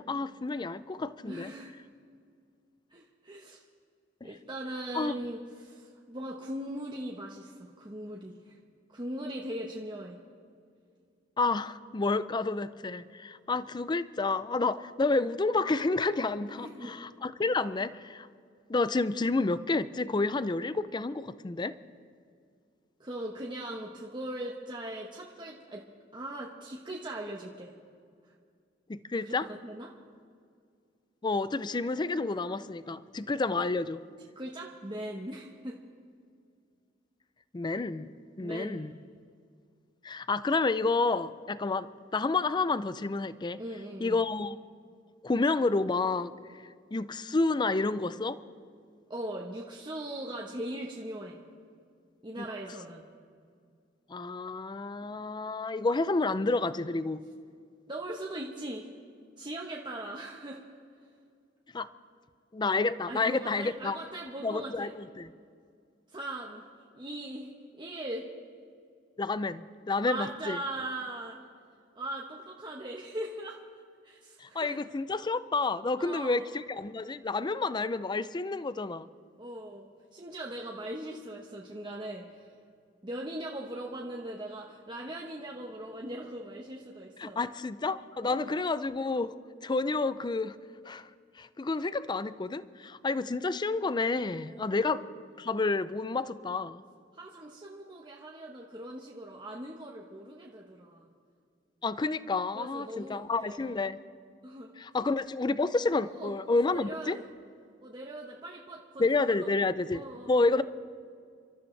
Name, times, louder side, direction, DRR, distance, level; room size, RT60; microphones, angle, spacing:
voice 1, 0.0-1.5 4.2-4.3 4.9-5.2 11.4-18.3 18.7-21.8 28.9-29.5 31.2-34.0 37.5-38.1 38.4-38.9 40.0-43.6 44.0-44.6 45.2-46.3 46.9-48.4 52.4-52.5 54.1-57.2 61.7-61.9 62.5-64.0 64.4-65.3 69.2-70.6 74.4-79.1 87.2-89.3 89.6-90.6 90.9-91.1 91.4-95.1 95.4-96.8 101.8-104.0 104.8-107.2 109.0-110.6, left 3 dB, 25° left, 15 dB, 0.4 m, -30 dB
voice 2, 1.3-1.8 2.9-3.6 4.2-8.6 8.9-10.2 16.5-16.9 23.0-25.8 26.1-27.7 29.2-29.3 29.6-29.9 34.3-35.8 38.4-38.9 43.6-44.2 49.1-51.4 52.2-53.0 57.9-58.9 59.4-60.6 63.1-64.9 66.1-66.6 66.9-68.3 70.0-71.4 71.9-73.6 74.0-74.8 76.0-76.5 79.4-79.9 80.1-82.5 83.0-87.4 88.2-88.6 94.5-94.8 97.1-101.1 102.5-103.9 104.4-104.7 106.1-107.2 107.8-109.5 109.9-110.3, right 1 dB, 25° right, -1 dB, 1.1 m, -40 dB
29.5 x 13.0 x 3.3 m, 2.2 s
head